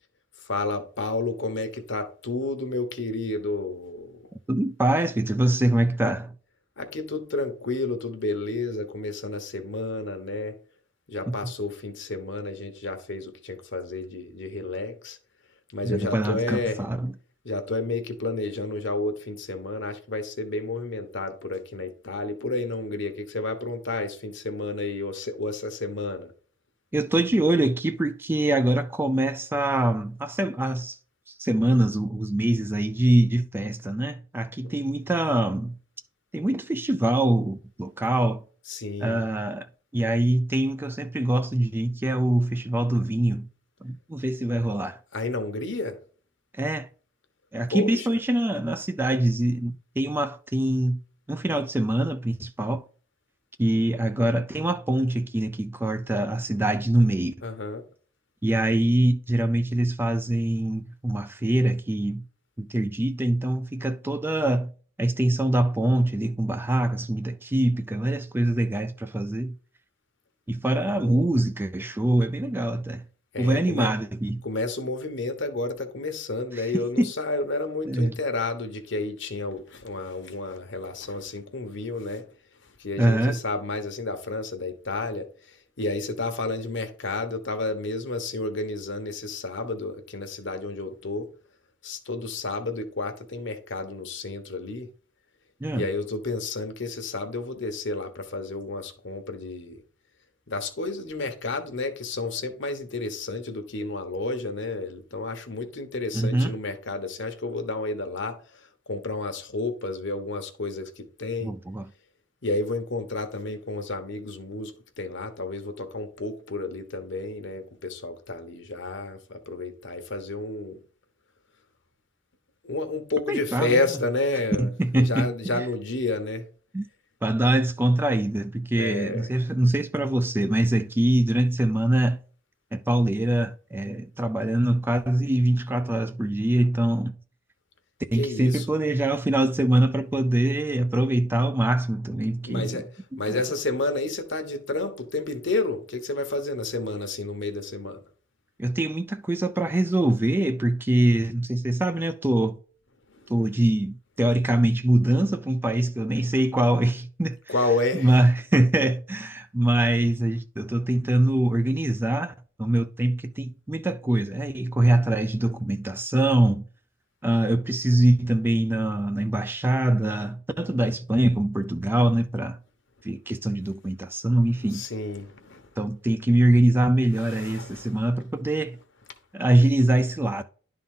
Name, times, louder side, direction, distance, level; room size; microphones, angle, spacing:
voice 1, 0.5-4.2 6.8-10.5 11.1-15.2 15.7-16.8 17.4-26.3 38.7-39.2 45.1-46.0 47.7-48.0 57.4-57.8 70.9-71.3 73.3-73.9 74.4-82.2 82.8-85.2 85.8-91.3 91.8-94.9 95.7-99.8 100.5-108.4 108.9-110.9 111.2-111.5 112.4-114.7 115.0-120.7 122.6-124.7 124.9-126.4 128.8-129.2 138.2-138.6 142.5-142.8 143.2-148.0 157.5-158.1 174.7-175.6 177.3-177.9, left 2 dB, 65° left, 1.2 m, -30 dB
voice 2, 4.5-6.3 11.3-11.5 15.8-17.2 26.9-31.0 31.3-35.8 36.3-38.4 39.0-39.7 39.9-43.5 43.8-45.0 46.6-46.9 47.5-51.0 51.3-52.8 53.6-57.3 58.4-62.2 62.6-64.7 65.0-69.6 70.5-73.0 73.4-74.4 76.5-77.1 77.8-78.2 83.0-83.4 95.6-95.9 106.1-106.6 111.4-111.9 123.3-123.8 124.6-125.7 126.7-126.9 127.2-132.2 132.7-137.1 138.1-142.8 143.1-143.4 148.6-152.6 153.3-162.3 162.6-166.6 167.2-172.6 173.0-174.8 175.8-178.8 179.3-180.4, right 1 dB, 10° right, 0.4 m, -24 dB
11.5 x 3.8 x 3.7 m
head